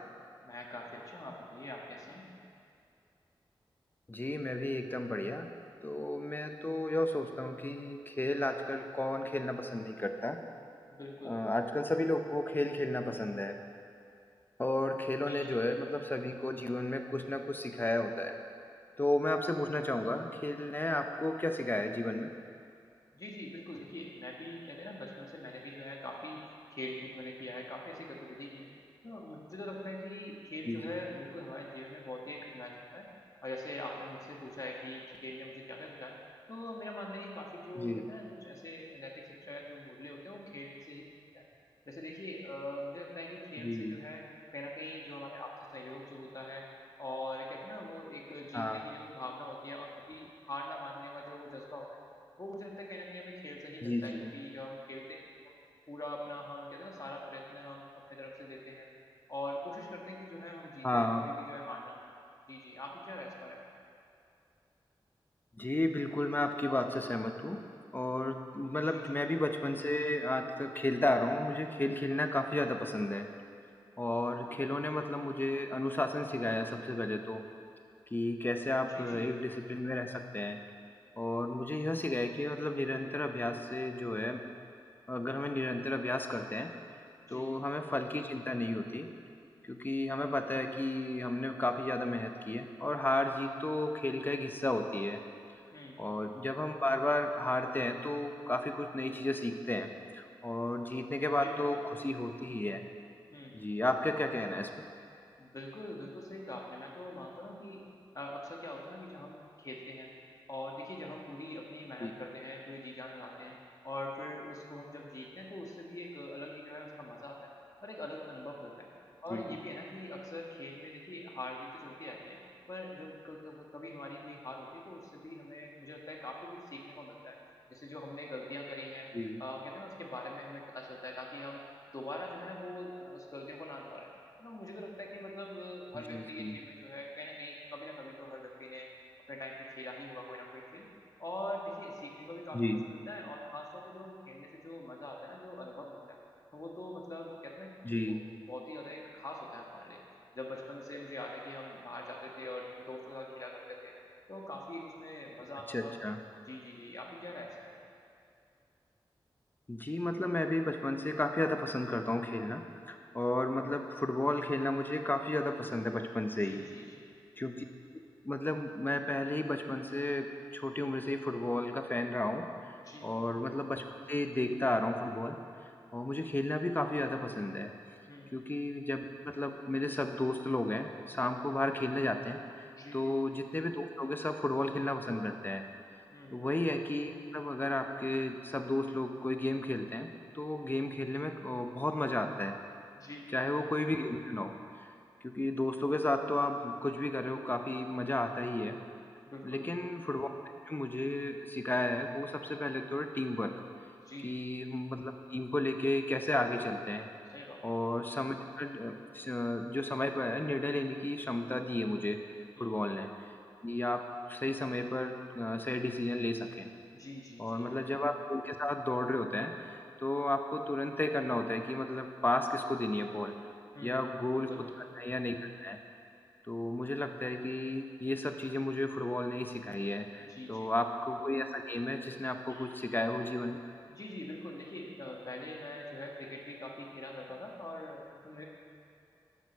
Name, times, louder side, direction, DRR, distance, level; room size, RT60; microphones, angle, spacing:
voice 1, 0.4-2.3 10.9-11.4 15.3-15.6 23.1-26.4 26.7-28.7 29.0-33.1 33.4-36.2 36.5-41.0 41.3-41.4 41.9-44.2 44.5-46.7 47.0-52.0 52.4-55.2 55.4-55.5 55.9-58.9 59.3-61.9 62.5-63.6 68.8-69.2 74.5-74.7 78.9-79.3 87.2-87.5 95.7-96.0 101.4-101.7 103.3-103.6 105.4-107.9 108.1-110.1 110.5-113.5 113.8-117.5 117.8-118.9 119.2-122.4 122.7-127.4 127.7-129.1 129.4-131.6 131.9-134.1 134.4-138.9 139.3-140.9 141.2-142.6 142.9-146.2 146.5-147.7 148.1-148.2 148.5-150.0 150.3-153.9 154.3-155.9 156.4-157.7 166.4-167.1 172.8-173.1 178.1-178.3 182.7-183.0 186.1-186.4 193.0-193.3 199.2-199.7 204.0-204.3 207.3-207.6 212.5-212.7 216.9-217.7 223.7-224.0 224.3-224.6 230.3-230.7 232.5-232.7 233.9-238.5, left 1 dB, 40° left, -1 dB, 1.5 m, -44 dB
voice 2, 4.1-5.5 5.8-10.4 11.2-13.6 14.6-18.4 19.0-22.3 30.7-31.0 37.7-38.1 43.6-44.0 48.5-48.8 53.8-54.3 60.8-61.2 65.6-67.6 67.9-73.3 74.0-77.4 78.1-80.6 81.2-84.4 85.1-86.7 87.3-89.1 89.7-95.2 96.0-99.9 100.1-102.8 103.5-104.7 112.0-112.1 119.3-119.5 129.1-129.4 136.1-136.5 142.5-142.8 147.8-148.3 155.7-156.2 159.7-166.6 167.4-167.6 168.2-175.4 175.9-177.7 178.3-185.6 186.3-192.6 193.3-194.5 194.8-194.9 195.2-198.8 199.4-200.3 200.7-203.5 204.2-207.1 207.6-213.1 213.6-216.7 217.4-223.3 223.8-224.7 225.0-225.8 226.5-233.6, left 1 dB, 20° left, 6 dB, 0.7 m, -33 dB
11.0 x 6.4 x 5.4 m, 2.5 s
wide cardioid pair, 65°, 9 cm